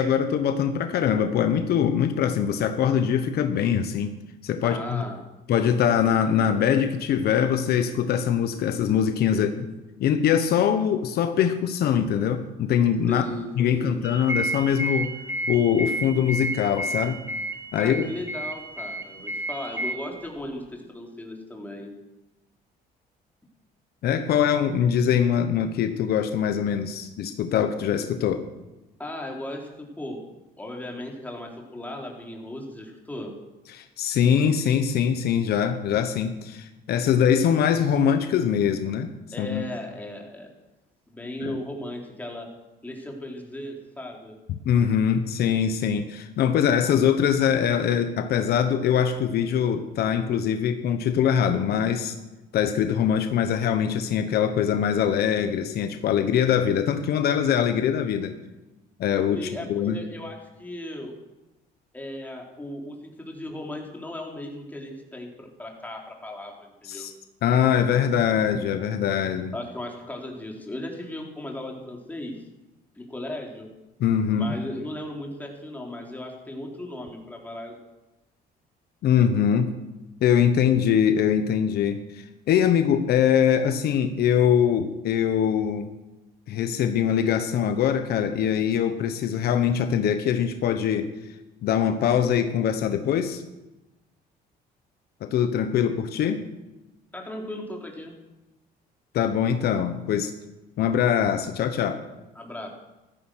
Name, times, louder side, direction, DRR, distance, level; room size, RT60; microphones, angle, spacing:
voice 1, 0.0-4.1 4.4-5.0 5.5-9.5 10.0-13.2 13.6-15.1 15.5-17.2 17.7-18.1 24.0-28.5 33.7-39.7 41.4-41.6 44.6-52.2 52.5-58.4 59.0-60.0 66.8-67.1 67.4-69.5 74.0-74.5 79.0-79.7 80.2-85.9 86.5-91.1 91.6-93.4 95.2-96.5 99.1-100.3 100.8-102.0, left 8 dB, 70° left, 8 dB, 1.2 m, -23 dB
voice 2, 4.6-5.3 9.3-9.6 13.1-14.0 17.8-21.9 29.0-30.2 30.6-33.3 39.3-40.5 41.1-42.5 42.8-44.4 59.3-61.2 61.9-67.1 69.5-72.3 73.0-73.7 74.3-77.7 97.1-98.2 102.4-102.7, left 1 dB, 10° left, 0 dB, 3.7 m, -36 dB
sound 1, 14.0-19.9, right 1 dB, 15° right, 2.1 m, -31 dB
14.5 x 14.0 x 6.4 m, 1.0 s
cardioid pair, 110°, 17 cm